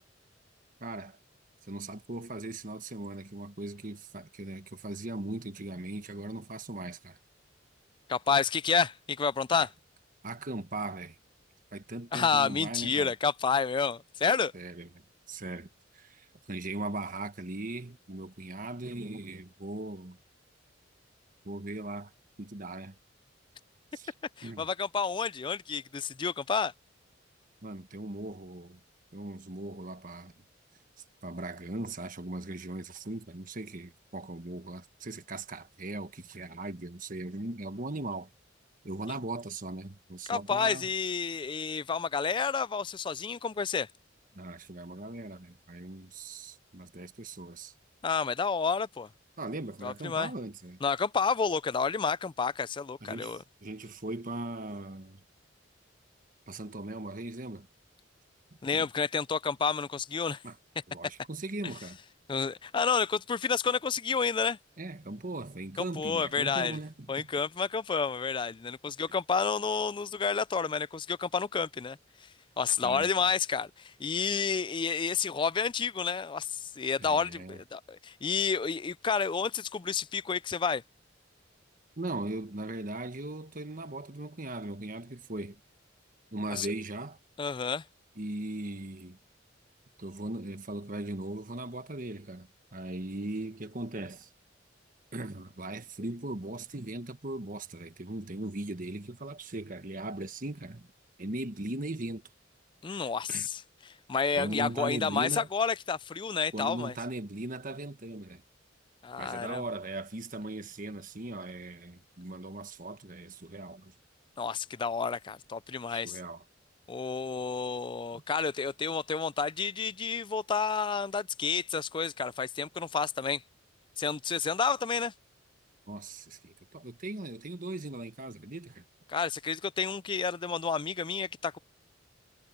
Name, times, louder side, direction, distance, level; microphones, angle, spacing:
voice 1, 0.8-1.2 1.7-7.2 10.2-11.2 11.7-13.1 14.5-14.9 15.3-15.7 15.9-20.2 21.4-22.1 22.4-23.0 23.9-24.1 24.4-24.7 27.6-28.8 29.1-30.3 31.2-38.3 38.8-40.9 44.3-47.7 49.4-50.8 53.0-55.2 56.5-57.7 58.7-58.9 60.4-60.6 60.9-62.0 64.8-67.3 72.8-73.3 77.0-77.6 82.0-85.6 86.3-87.2 88.2-89.2 90.0-94.3 95.1-100.9 101.2-102.2 102.9-103.5 104.3-105.5 106.5-108.4 109.2-113.9 115.9-116.4 118.1-118.2 125.9-128.8, right 2 dB, 45° right, 1.4 m, -39 dB
voice 2, 8.1-9.7 12.1-14.5 24.4-26.7 40.3-43.9 48.0-49.1 49.8-50.3 50.8-53.4 58.6-60.4 62.3-64.6 65.8-66.8 67.1-72.3 72.6-80.8 86.5-86.7 87.4-87.8 102.8-103.6 104.1-106.9 109.0-109.6 114.4-116.2 116.9-123.4 124.0-125.1 129.1-131.6, left 5 dB, 25° left, 0.4 m, -30 dB
head